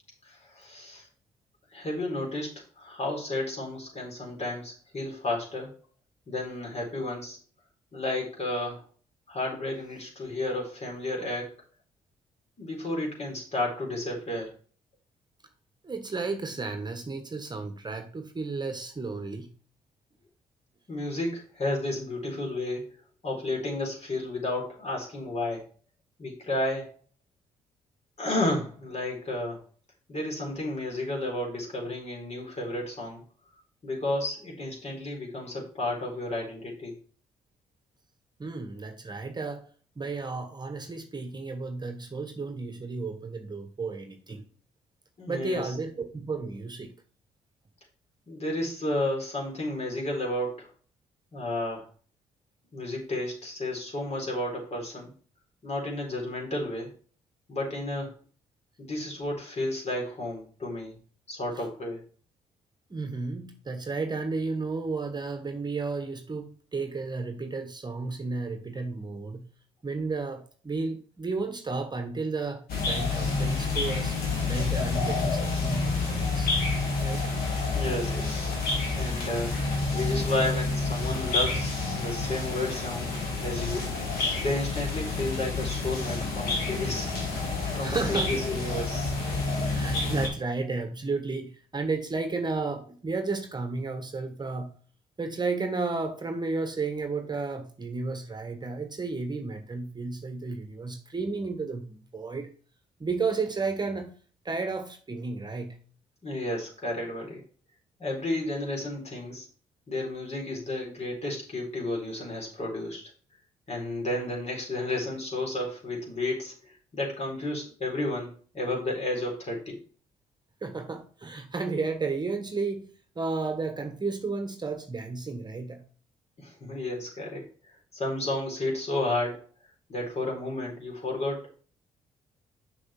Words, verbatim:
Have you noticed how sad songs can sometimes heal faster than happy ones? Like uh, heartbreak needs to hear a familiar ache before it can start to disappear. It's like sadness needs a soundtrack to feel less lonely. Music has this beautiful way of letting us feel without asking why. We cry like uh, there is something magical about discovering a new favorite song because it instantly becomes a part of your identity. Hmm, that's right. Uh, by uh, honestly speaking about that, souls don't usually open the door for anything, but they Yes, always open for music. there is uh, something magical about uh, music taste says so much about a person, not in a judgmental way, but in a this is what feels like home to me sort of way. Mm-hmm. That's right. And you know, uh, the when we uh, used to take uh, repeated songs in a repeated mode, when the, we we won't stop until the brain complains to us like uh, I'm getting something in my ears, right? Yes, and uh, this is why when someone loves the same weird sound as you, they instantly feel like a soulmate from a previous from a previous universe. That's right, absolutely. And it's like an uh, we are just calming ourselves. Uh, it's like an uh, from you're saying about uh, universe, right? Uh, it's a heavy metal feels like the universe screaming into the void because it's like an tired of spinning, right? Yes, correct, buddy. Every generation thinks their music is the greatest gift evolution has produced, and then the next generation shows up with beats that confuse everyone above the age of thirty. And yet uh, eventually uh, the confused one starts dancing, right? Yes, correct. Some songs hit so hard that for a moment you forgot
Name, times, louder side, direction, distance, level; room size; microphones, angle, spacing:
voice 1, 0.2-1.0 1.7-5.7 6.3-7.4 7.9-8.8 9.3-11.5 12.6-14.5 20.9-22.9 23.2-25.6 26.2-26.9 28.2-29.6 30.1-33.2 33.8-36.9 45.2-45.7 48.3-50.7 51.3-51.9 52.7-55.1 55.6-56.9 57.5-58.1 58.8-60.9 61.3-62.0 77.7-78.4 78.9-79.6 79.9-83.1 83.4-83.9 84.4-87.2 87.4-89.1 106.2-107.4 108.0-109.5 109.9-113.1 113.7-119.8 126.4-127.4 127.9-129.4 129.9-131.5, left 2 dB, 40° left, 4.2 m, -32 dB
voice 2, 15.8-19.5 38.4-39.6 40.0-44.4 45.3-46.9 62.9-69.5 69.8-74.2 74.5-76.5 77.0-77.3 87.8-88.4 89.6-94.7 95.2-102.5 103.0-104.1 104.4-105.8 120.6-122.9 123.2-125.8, right 4 dB, 25° right, 1.2 m, -33 dB
sound 1, 72.7-90.3, left 3 dB, 70° left, 2.8 m, -29 dB
6.4 x 6.4 x 4.3 m
hypercardioid pair, 45°, 16 cm